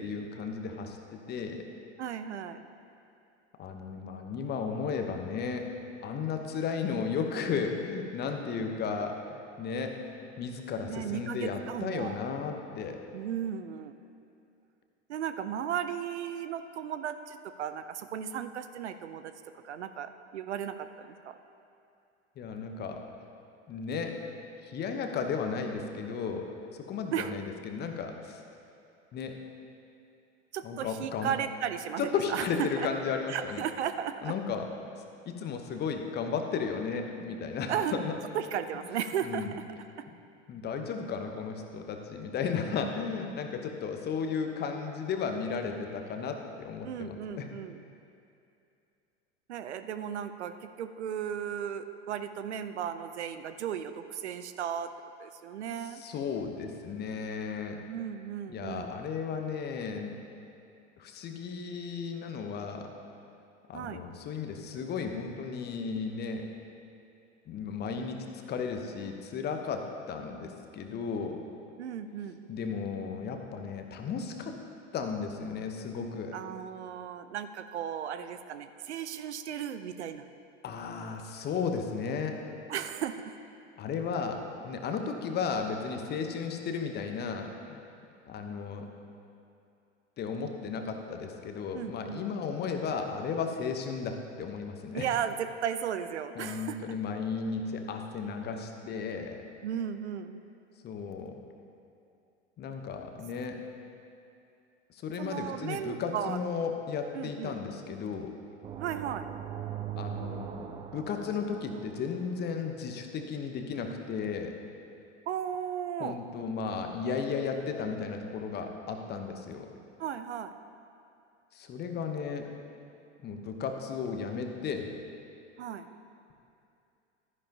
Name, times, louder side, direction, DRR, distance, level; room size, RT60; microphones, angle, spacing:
voice 1, 0.0-1.7 3.6-5.7 6.0-10.0 10.4-13.0 22.4-23.0 23.7-24.1 24.6-26.5 26.7-28.4 29.1-29.4 30.6-31.3 32.0-33.6 34.2-34.6 35.2-38.1 39.2-39.5 40.5-47.5 55.8-57.8 58.5-60.2 61.0-62.9 63.7-66.4 67.5-71.4 72.5-74.6 74.9-76.3 80.6-82.4 83.8-87.8 88.2-88.9 90.2-95.1 96.4-99.4 100.8-101.3 102.6-103.6 104.9-108.3 109.9-114.5 116.0-119.7 121.5-122.5 123.2-124.9, left 5 dB, 30° left, 5 dB, 1.0 m, -34 dB
voice 2, 2.0-2.6 10.9-12.2 13.1-13.9 15.1-19.3 19.6-21.4 27.1-27.3 30.5-32.9 33.3-34.3 37.7-38.0 38.3-39.6 46.8-47.8 49.5-54.9 55.2-56.0 57.9-58.9 63.7-64.0 71.8-72.4 76.3-80.2 82.7-83.2 91.7-92.3 94.9-96.8 99.6-100.4 105.2-106.4 107.1-107.6 108.8-109.3 115.3-116.2 120.0-120.5 125.6-125.9, right 9 dB, 70° right, 10 dB, 0.6 m, -35 dB
sound 1, 108.6-112.5, right 10 dB, 15° right, 0.3 m, -40 dB
13.0 x 10.0 x 2.9 m, 2.6 s
figure-of-eight pair, 85°, 35 cm